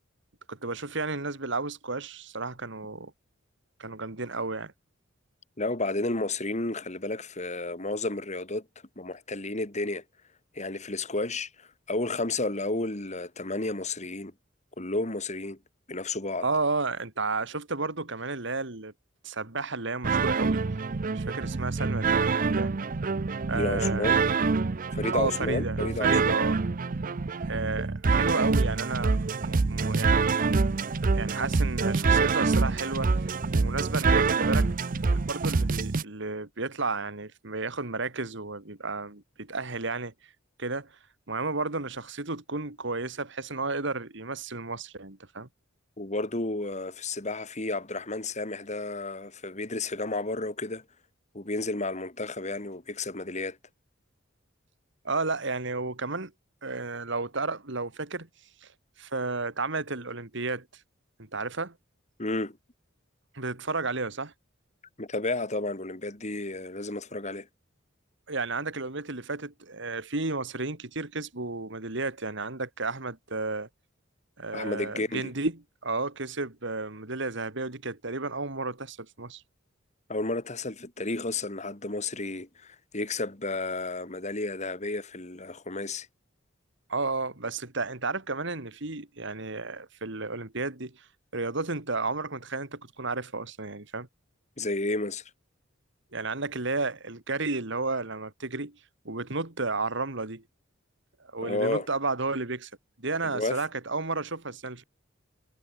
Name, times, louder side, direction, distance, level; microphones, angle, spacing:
voice 1, 0.5-3.1 3.8-4.7 16.4-18.9 19.2-20.6 21.1-22.7 23.5-24.1 25.1-26.6 27.4-30.3 31.1-33.1 33.5-34.7 35.1-40.1 40.6-40.9 41.3-45.5 55.0-56.3 56.6-58.3 58.6-58.7 59.0-60.7 61.2-61.8 63.3-64.3 68.3-73.7 74.4-79.4 86.9-91.0 91.3-94.1 96.1-98.8 99.0-100.4 101.3-102.7 103.0-104.8, right 3 dB, 65° right, 2.4 m, -32 dB
voice 2, 5.6-8.6 9.0-10.0 10.5-11.5 11.9-14.3 14.8-15.6 15.9-16.4 23.5-24.2 24.9-26.5 46.0-50.8 51.3-53.6 62.2-62.6 65.0-67.5 74.5-75.3 80.1-86.1 94.6-95.2 101.4-101.9 103.3-103.6, left 2 dB, 35° left, 2.8 m, -32 dB
sound 1, 20.0-36.0, right 4 dB, 45° right, 0.6 m, -26 dB
head